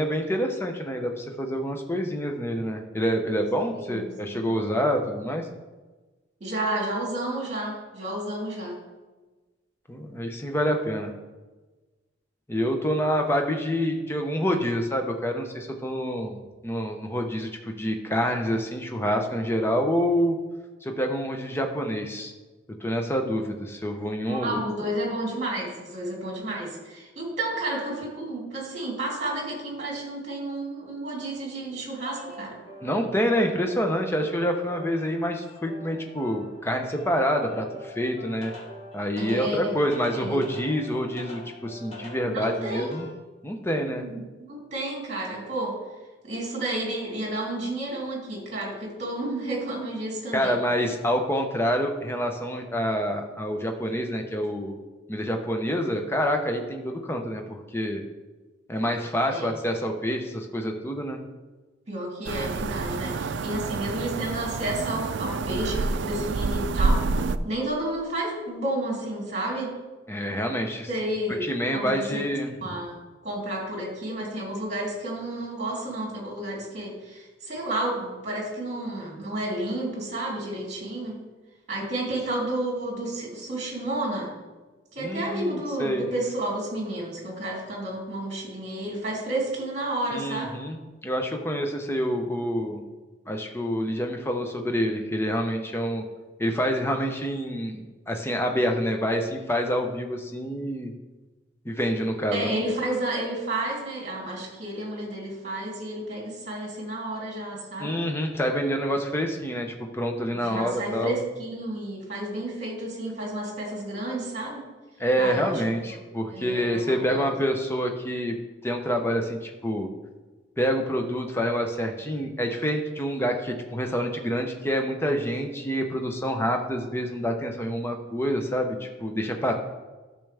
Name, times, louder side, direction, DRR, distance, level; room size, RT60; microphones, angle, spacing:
voice 1, 0.0-5.5 9.9-11.1 12.5-16.4 16.6-20.4 20.8-22.3 22.8-24.6 32.8-38.5 38.9-43.1 43.4-44.0 50.3-54.8 55.1-58.0 58.7-61.2 70.1-70.9 71.4-72.7 85.0-86.1 90.1-90.8 91.0-92.8 93.3-96.0 96.4-100.9 101.6-102.5 107.8-111.2 115.0-118.4 118.6-119.9 120.6-129.5, equal, 10° left, 3 dB, 0.7 m, -27 dB
voice 2, 3.7-4.4 6.4-8.8 24.2-32.6 39.2-39.8 40.1-40.4 42.3-42.9 44.0-44.2 44.5-45.8 46.2-50.6 59.3-59.5 61.9-67.0 67.4-69.7 70.9-72.2 72.6-81.2 81.7-84.3 84.9-90.5 102.3-107.9 110.3-114.6 115.2-115.8 116.3-117.4, right 1 dB, 35° right, -2 dB, 3.0 m, -31 dB
sound 1, 32.0-43.1, left 1 dB, 35° left, 2.4 m, -44 dB
sound 2, 62.3-67.4, right 3 dB, 70° right, 0.4 m, -28 dB
12.5 x 6.7 x 3.4 m, 1.2 s
head